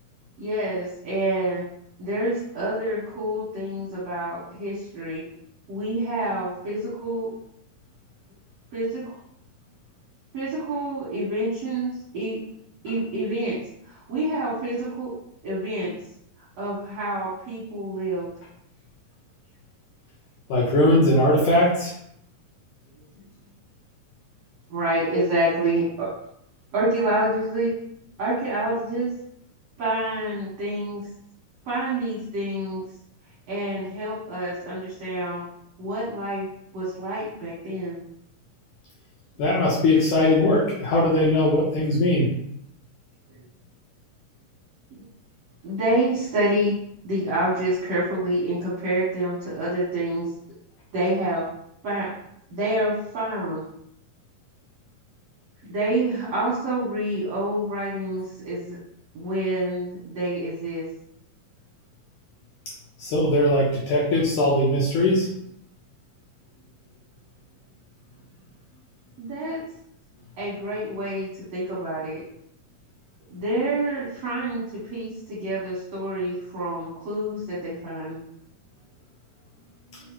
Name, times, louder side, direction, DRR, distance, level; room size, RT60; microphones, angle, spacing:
voice 1, 0.4-1.6 2.0-5.2 5.7-7.3 8.7-9.2 10.3-12.4 12.8-13.6 13.8-15.1 15.4-15.9 16.6-18.3 24.7-26.1 26.7-27.7 28.2-29.1 29.8-31.0 31.6-32.9 33.5-35.4 35.8-36.5 36.7-38.0 45.6-46.8 47.0-50.2 50.9-51.5 51.8-52.1 52.5-53.6 55.6-58.8 59.1-60.8 69.2-69.6 70.4-72.2 73.3-78.2, right 1 dB, 75° right, -9 dB, 1.4 m, -27 dB
voice 2, 20.5-21.9 39.4-42.3 63.0-65.3, left 1 dB, 80° left, -6 dB, 1.7 m, -20 dB
5.9 x 2.0 x 3.0 m, 0.73 s
omnidirectional pair, 4.5 m